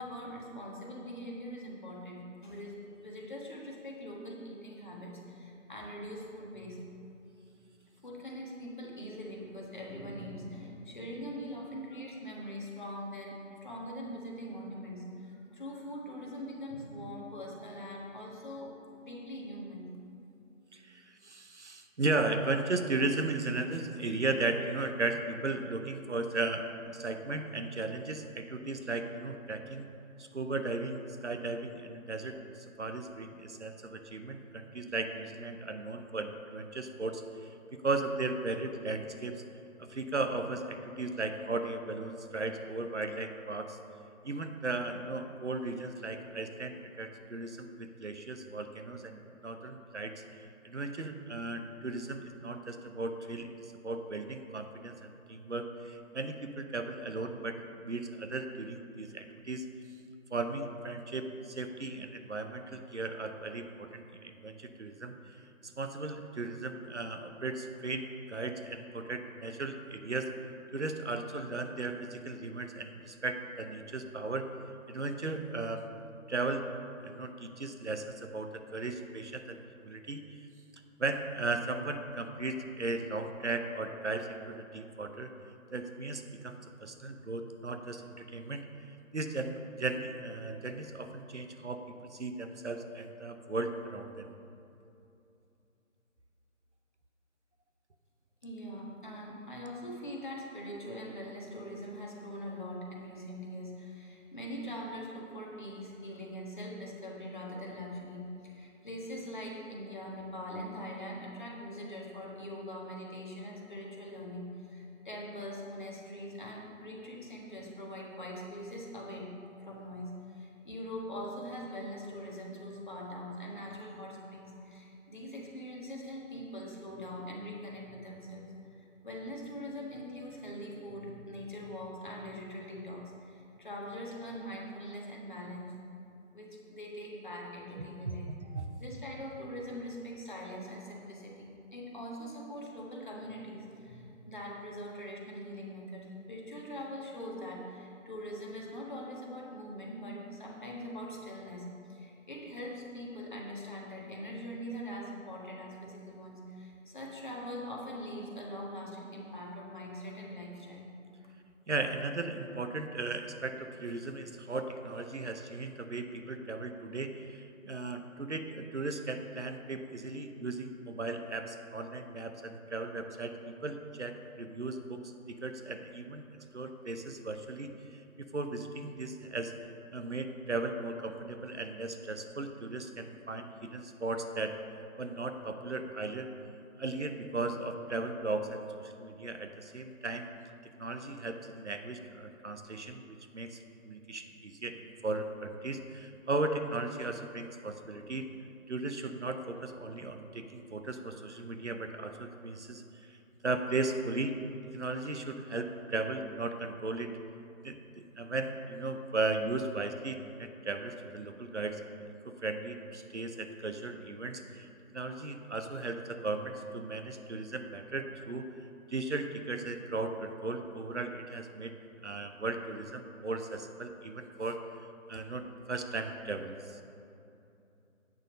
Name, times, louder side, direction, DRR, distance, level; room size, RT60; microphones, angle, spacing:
voice 1, 0.0-2.7 3.0-6.9 8.0-18.7 19.0-19.9 98.4-119.3 119.6-128.5 128.8-135.7 136.3-138.3 138.8-160.9, equal, 35° left, -3 dB, 1.5 m, -42 dB
voice 2, 20.7-29.9 30.2-37.5 37.8-39.4 39.8-43.8 44.2-59.6 60.3-70.3 70.7-74.5 74.9-75.9 76.3-76.7 77.0-80.5 80.7-85.3 85.7-88.6 89.1-94.3 138.5-138.7 161.7-176.2 176.5-178.0 178.3-179.5 179.9-184.5 185.0-186.3 186.8-190.3 190.8-193.6 193.8-198.2 198.7-203.2 203.4-204.3 204.7-207.1 207.6-211.8 212.2-214.7 214.9-218.4 218.9-221.7 222.0-225.4 225.7-226.8, right 3 dB, 60° right, 7 dB, 0.8 m, -36 dB
8.9 x 6.7 x 5.3 m, 2.7 s
figure-of-eight pair, 165°, 40 cm